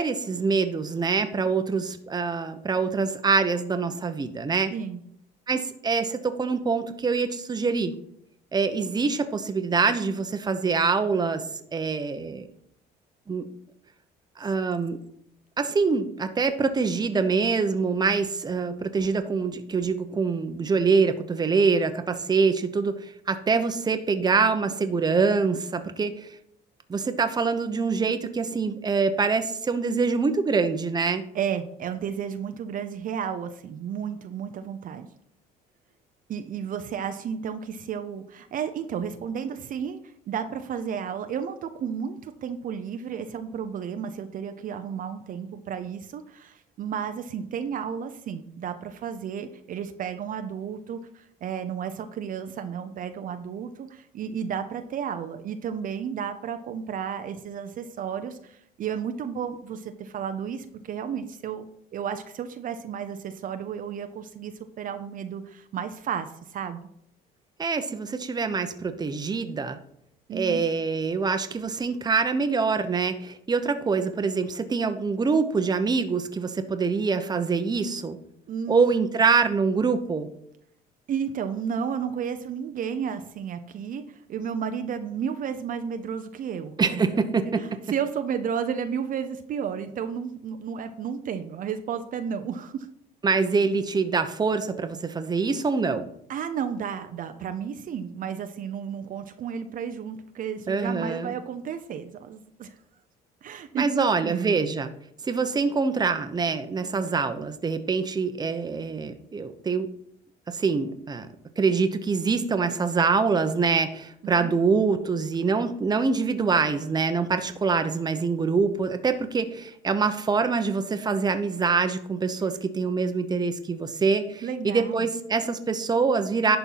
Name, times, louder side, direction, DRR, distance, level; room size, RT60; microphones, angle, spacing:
voice 1, 0.0-4.7 5.5-7.9 8.5-12.5 13.3-13.5 14.4-15.0 15.6-26.3 26.9-31.2 67.6-69.8 70.3-78.2 78.7-80.3 86.8-87.8 93.2-96.1 100.7-101.3 103.8-104.9 105.2-109.9 110.5-111.3 111.6-126.6, right 4 dB, 25° right, 8 dB, 0.9 m, -25 dB
voice 2, 4.7-5.0 31.3-35.1 36.3-61.6 61.9-66.8 70.3-70.6 78.5-78.9 81.1-87.0 87.6-92.9 96.3-102.8 103.4-104.6 114.2-114.6 124.4-125.1, right 7 dB, 55° right, 8 dB, 0.8 m, -32 dB
11.0 x 4.5 x 5.7 m, 0.72 s
cardioid pair, 110°, 17 cm